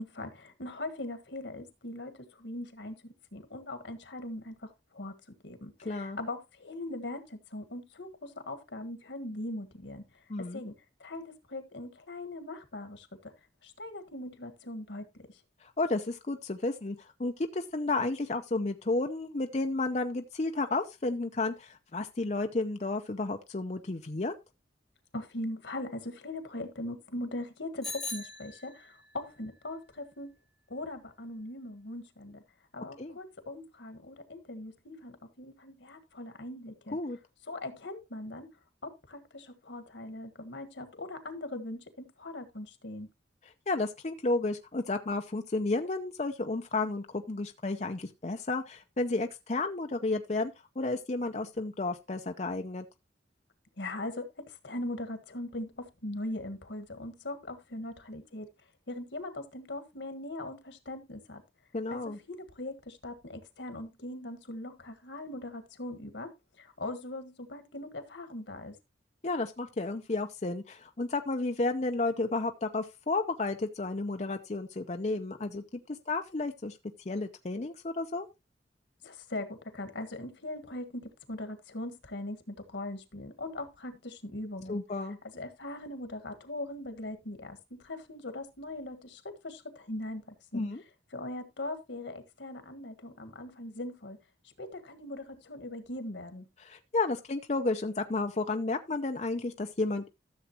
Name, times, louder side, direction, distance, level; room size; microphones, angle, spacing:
voice 1, 0.0-5.1 5.4-10.0 10.4-13.3 13.6-15.4 25.1-30.3 30.7-32.4 32.7-37.0 37.5-38.5 38.8-43.1 53.8-58.5 58.9-61.4 61.9-66.3 66.6-68.8 79.0-84.8 85.3-90.6 91.1-94.2 94.4-96.5, left 1 dB, 85° left, 1.6 m, -40 dB
voice 2, 5.9-6.2 10.3-10.6 15.6-24.3 33.0-33.2 36.9-37.2 43.7-52.9 61.7-62.2 69.2-76.8 77.1-78.3 84.7-85.2 90.5-90.8 96.6-100.1, left 2 dB, 40° left, 0.6 m, -32 dB
Bicycle bell, 27.8-29.1, left 2 dB, ahead, 3.6 m, -40 dB
13.5 x 7.1 x 2.9 m
head